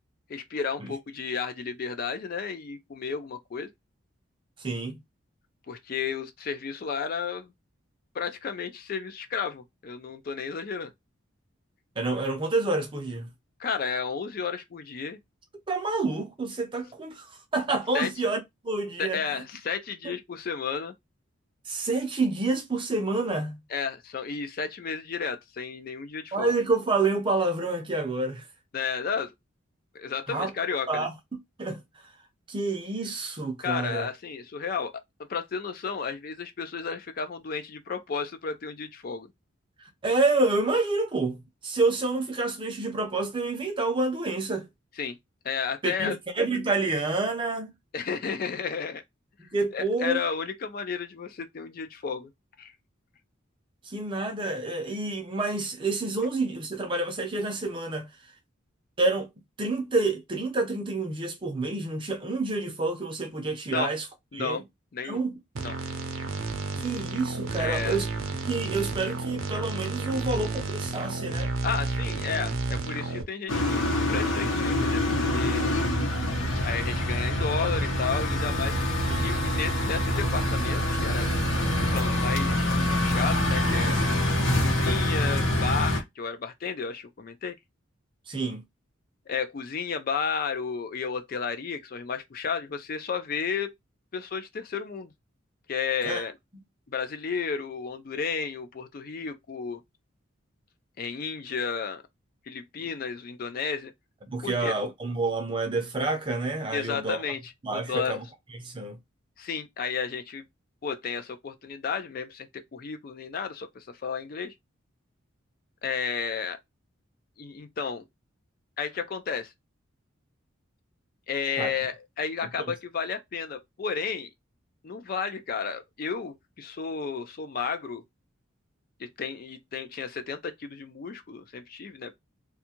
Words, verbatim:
respirar um pouco de ar de liberdade, né? E comer alguma coisa. Sim. Porque o serviço lá era praticamente serviço escravo. Eu não tô nem exagerando. Eram, eram quantas horas por dia? Cara, é onze horas por dia, Você tá maluco? Você tá com onze sete, horas por dia. é, sete dias por semana, Sete dias por semana? é, são, e sete meses direto, sem nenhum dia de folga. Olha que eu falei um palavrão aqui agora. É, não, exatamente, carioca, né? Rapaz, que isso, Cara, cara? assim, surreal. Pra ter noção, às vezes as pessoas elas ficavam doentes de propósito pra ter um dia de folga. É, eu imagino, pô. Se eu, se eu não ficasse doente de propósito, eu ia inventar alguma doença. Sim, é, Pegar até febre italiana, porque, era pô, a única maneira de você ter um dia de folga. que nada. É, e, mas esses onze dias, você trabalhava sete dias na semana, eram trinta trinta a trinta e um dias por mês, não tinha um dia de folga que você podia tirar, Não, escolher. não, nenhum. Não, Não. que isso, cara. Eu, É, espero que, eu espero que pelo menos o valor compensasse, né? ah, sim, é. É por isso que tem gente que presta isso, né? Porque aí a gente ganha em dólar e tal, e ainda mais que dentro desse departamento, que era digamos, mais chato, né? Que é cozinha, bar, que eu era bartender, eu acho que eu comentei. Sim. É, cozinha, bar o, e a hotelaria, que são os mais puxados, você só vê pessoas de terceiro mundo, que é brasileiro, hondurenho, Porto Rico, é Índia, Filipinas, Indonésia. É porque Por quê? a, como a moeda é fraca, né? Aí o dólar Exatamente. O baixo acaba dólar. compensando. Sim, aí a gente, pô, tem essa oportunidade, mesmo sem ter currículo nem nada, só precisa falar inglês. É, e- então, aí o que acontece? Tá. É, aí acaba que vale a pena. Porém, não vale, cara. Eu que sou, sou magro e, tem, e tem, tinha setenta quilos de músculo, sempre tive, né?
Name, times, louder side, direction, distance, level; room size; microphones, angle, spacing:
voice 1, 0.3-3.7 5.7-7.5 8.1-10.9 13.6-15.2 17.9-18.1 19.0-20.9 23.7-26.5 28.7-29.3 29.9-31.1 33.6-34.9 35.3-39.3 45.0-45.2 45.4-46.2 47.9-49.0 49.7-52.3 52.6-52.7 63.7-63.9 64.3-64.6 64.9-65.2 65.6-65.8 67.6-68.0 71.6-75.0 75.3-75.7 76.6-81.3 81.8-84.0 84.6-87.5 89.3-93.7 94.1-95.1 95.7-96.3 96.9-99.8 101.0-102.0 102.5-103.9 104.4-104.7 106.7-108.2 109.4-110.5 110.8-114.5 115.8-116.6 117.4-118.0 118.8-119.5 121.3-124.3 124.8-128.0 129.0-132.1, left 6 dB, 45° left, 0.4 m, -32 dB
voice 2, 4.6-5.0 12.0-13.3 15.7-19.4 21.7-23.6 26.3-28.4 30.3-30.5 30.9-31.8 32.5-34.1 40.0-44.7 45.8-47.7 49.5-50.2 53.9-58.1 59.0-59.3 59.6-64.0 64.3-64.6 65.0-65.4 66.8-68.0 68.4-71.5 79.1-79.3 88.3-88.6 96.0-96.3 104.3-107.2 107.6-108.2 108.6-109.0 121.6-121.7, right 3 dB, 25° right, 0.5 m, -28 dB
sound 1, 65.6-73.2, right 3 dB, 90° right, 0.6 m, -31 dB
sound 2, 73.5-86.0, left 1 dB, 75° left, 0.8 m, -25 dB
2.6 x 2.3 x 2.8 m
head